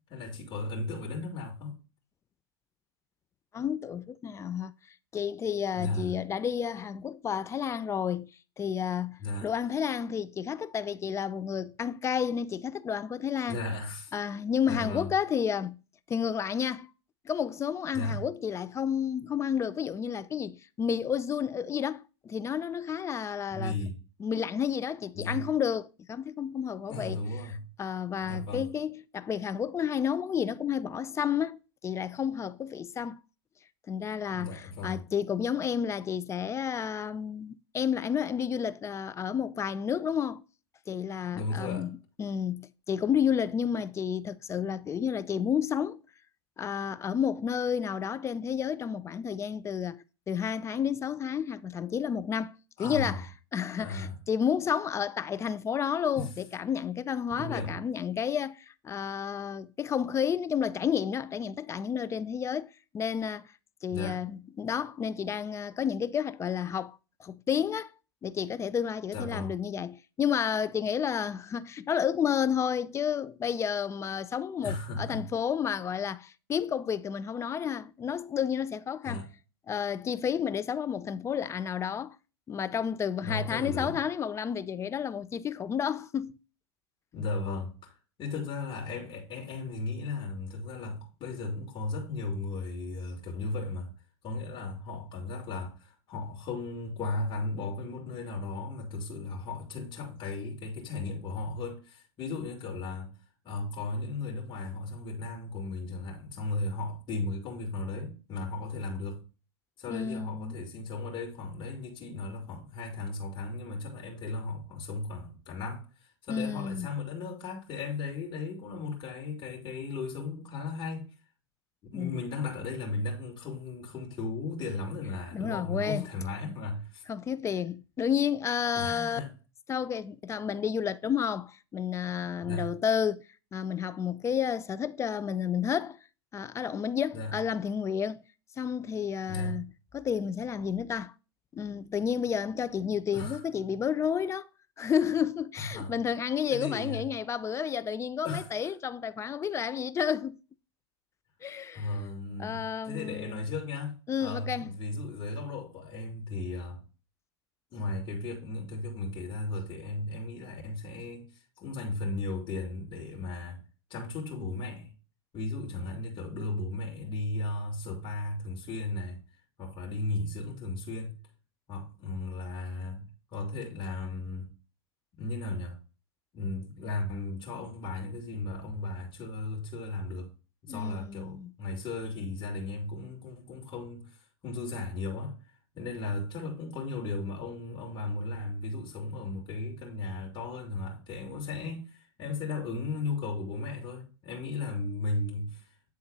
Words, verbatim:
Hay là chị có ấn tượng với đất nước nào không? Ấn tượng nước nào hả? Chị thì à, chị Dạ, đã đi à, Hàn Quốc và Thái Lan rồi. Thì à, đồ dạ, ăn Thái Lan thì chị khá thích, tại vì chị là một người ăn cay nên chị khá thích đồ ăn của Thái Lan. dạ, À, nhưng mà dạ Hàn Quốc vâng, á, thì à, thì ngược lại nha. Có một số món ăn Hàn dạ, Quốc chị lại không không ăn được, ví dụ như là cái gì mì ozun ở gì đó, thì nó nó nó khá là là, là mì, mì lạnh hay gì đó, chị chị ăn dạ, không được, chị cảm thấy không không hợp khẩu à vị. đúng rồi, À, dạ và cái vâng, cái đặc biệt Hàn Quốc nó hay nấu món gì nó cũng hay bỏ sâm á, chị lại không hợp với vị sâm. Thành ra là dạ à, vâng, chị cũng giống em, là chị sẽ à, em là em nói em đi du lịch à, ở một vài nước đúng không? Chị là đúng rồi ạ, ừm, ừm, chị cũng đi du lịch, nhưng mà chị thực sự là kiểu như là chị muốn sống à, ở một nơi nào đó trên thế giới trong một khoảng thời gian từ từ hai tháng đến sáu tháng, hoặc là thậm chí là một năm, kiểu như là à, à, chị muốn sống ở tại thành phố đó luôn để cảm nhận cái văn hóa em và hiểu, cảm nhận cái à, cái không khí, nói chung là trải nghiệm đó, trải nghiệm tất cả những nơi trên thế giới. Nên à, chị à, dạ, đó nên chị đang à, có những cái kế hoạch gọi là học học tiếng á, để chị có thể tương lai chị có dạ thể làm được vâng, như vậy. Nhưng mà chị nghĩ là đó là ước mơ thôi, chứ bây giờ mà sống một ở thành phố mà gọi là kiếm công việc thì mình không nói ra, nó đương nhiên nó sẽ khó khăn. dạ, Ờ, chi phí mà để sống ở một thành phố lạ nào đó mà trong từ hai nó rất tháng đến là sáu tháng lớn, đến một năm, thì chị nghĩ đó là một chi phí khủng đó. dạ vâng. Thì thực ra là em em em thì nghĩ là thực ra là bây giờ cũng có rất nhiều người ờ, kiểu như vậy mà, có nghĩa là họ cảm giác là họ không quá gắn bó với một nơi nào đó, mà thực sự là họ trân trọng cái cái cái trải nghiệm của họ hơn. Ví dụ như kiểu là ờ, có những người nước ngoài họ sang Việt Nam của mình chẳng hạn, xong rồi họ tìm một cái công việc nào đấy mà họ có thể làm được, sau đấy thì họ có thể Ừm, sinh sống ở đây khoảng đấy như chị nói là khoảng hai tháng sáu tháng, nhưng mà chắc là em thấy là họ khoảng sống khoảng cả năm, sau đấy họ lại ừm, sang một đất nước khác, thì em thấy đấy cũng là một cái cái cái lối sống cũng khá là hay. Mình ừm. đang đặt ở đây là mình đang không không thiếu tiền lắm rồi mà, Đúng đúng rồi, không, nó cũng quên, thoải mái mà. không thiếu tiền đương nhiên. ờ, Sau khi mình đi du lịch đúng không, mình, à, mình đầu Dạ, tư, à, mình học một cái à, sở thích à, mình mình thích, à, ở động mình giúp à, dạ, làm thiện nguyện, xong thì à, dạ. có tiền mình sẽ làm gì nữa ta? Ừm, tự nhiên bây giờ em cho chị nhiều tiền quá, cái chị bị bối rối đó. Bình thường ăn cái gì Thế cũng phải thì nghĩ ngày ba bữa, bây giờ tự nhiên có mấy tỷ trong tài khoản không biết làm gì hết trơn. ờ, Ờ, thế thì để em nói trước nhá. ừ, ok. Ờ, ví dụ dưới góc độ của em thì ờ, ngoài cái việc những cái việc mình kể ra rồi, thì em em nghĩ là em sẽ cũng dành phần nhiều tiền để mà chăm chút cho bố mẹ. Ví dụ chẳng hạn như kiểu đưa bố mẹ đi ờ, spa thường xuyên này, hoặc là đi nghỉ dưỡng thường xuyên, hoặc ừ, là có thể là như nào nhỉ. Ừ, làm cho ông bà những cái gì mà ông bà chưa chưa làm được, do là kiểu Ừm, ngày xưa thì gia đình em cũng cũng cũng không không dư dả nhiều á. Thế nên là chắc là cũng có nhiều điều mà ông ông bà muốn làm, ví dụ sống ở một cái căn nhà to hơn chẳng hạn, thì em cũng sẽ em sẽ đáp ứng nhu cầu của bố mẹ thôi. Em nghĩ là mình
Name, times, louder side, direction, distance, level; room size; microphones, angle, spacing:
voice 1, 0.1-1.7 5.7-6.2 9.2-9.5 13.5-14.1 14.7-15.1 17.9-18.2 23.5-24.0 25.1-25.4 26.9-27.6 28.2-28.7 34.3-35.0 41.3-41.9 52.8-53.2 53.8-54.1 56.2-56.3 57.4-57.8 63.9-64.2 69.1-69.5 74.6-75.2 79.1-79.3 83.2-84.0 87.1-93.9 94.2-103.1 103.4-109.2 109.8-121.0 121.9-127.0 128.7-129.3 132.4-132.7 137.1-137.3 139.3-139.6 143.1-143.4 145.6-146.0 146.5-147.1 148.2-148.7 151.7-153.9 154.2-156.8 157.7-163.6 163.9-164.9 165.3-169.2 169.6-171.2 171.7-173.1 173.3-174.5 175.2-175.8 176.3-180.3 180.6-185.4 185.7-195.7, left 3 dB, 35° left, 2.5 m, -35 dB
voice 2, 3.5-4.7 5.1-8.3 8.6-13.6 14.1-15.8 16.1-16.9 17.3-23.7 24.2-27.2 27.8-33.2 33.9-40.4 40.9-41.9 42.2-46.0 46.6-52.5 52.8-53.3 53.5-62.7 62.9-63.5 63.8-67.9 68.2-79.2 79.7-82.2 82.5-86.3 109.9-110.5 116.3-116.9 121.9-122.2 125.3-126.1 127.1-129.2 129.7-133.2 133.5-136.0 136.3-138.2 138.6-139.7 139.9-141.1 141.5-144.5 144.8-150.4 151.4-152.0 152.4-153.5 154.1-154.7 180.7-181.5, left 8 dB, 20° left, 0.4 m, -31 dB
8.6 x 3.7 x 4.1 m
hypercardioid pair, 95°, 13 cm